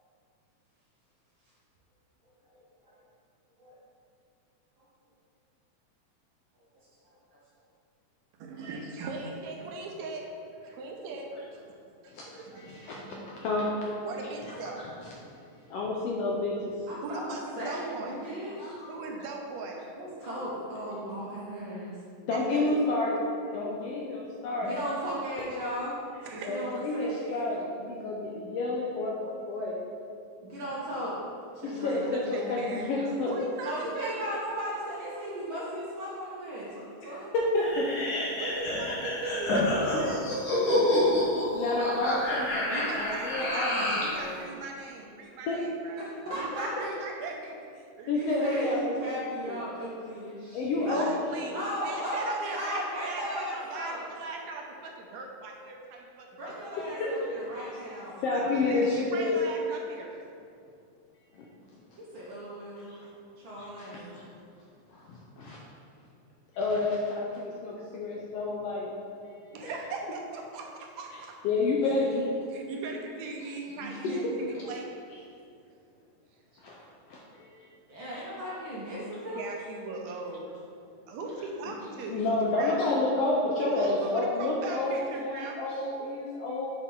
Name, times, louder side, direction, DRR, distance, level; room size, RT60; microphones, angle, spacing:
voice 1, 8.4-11.7 12.0-13.3 14.0-14.8 15.2-15.3 17.0-18.6 18.9-19.9 21.1-21.5 22.3-22.8 26.2-26.8 31.7-34.3 35.2-35.4 38.4-40.2 42.7-46.0 46.3-48.6 50.9-51.5 51.8-57.1 58.3-60.1 69.5-71.4 72.5-74.3 74.6-74.9 79.3-80.5 81.1-82.2 82.6-82.8 83.6-85.7 86.5-86.6, right 3 dB, 75° right, 1 dB, 1.9 m, -39 dB
voice 2, 12.6-13.0 13.4-13.7 14.5-14.6 15.7-16.7 18.6-18.9 22.3-23.2 23.5-24.7 26.5-29.8 31.6-33.3 37.0-37.9 41.5-43.7 44.1-44.4 45.5-45.6 48.1-48.9 49.4-49.6 50.5-51.2 51.4-51.6 56.8-57.6 58.2-59.4 61.3-61.4 62.8-63.1 63.6-64.2 64.9-65.6 66.5-68.9 69.4-69.7 71.4-72.3 74.0-74.1 76.6-76.8 77.1-77.7 78.1-78.2 82.1-86.7, left 2 dB, 75° left, -3 dB, 1.5 m, -30 dB
voice 3, 16.9-18.7 20.0-21.9 24.6-25.9 26.3-27.5 30.4-31.2 31.6-33.0 33.6-37.3 46.0-46.9 48.1-51.1 51.5-54.0 56.4-58.2 62.0-62.9 63.4-64.1 71.8-71.9 73.8-74.4 77.9-79.5, equal, 60° right, -7 dB, 1.3 m, -36 dB
sound 1, 37.6-44.2, left 1 dB, 55° left, 1.7 m, -28 dB
7.2 x 4.7 x 3.8 m, 2.4 s
omnidirectional pair, 3.4 m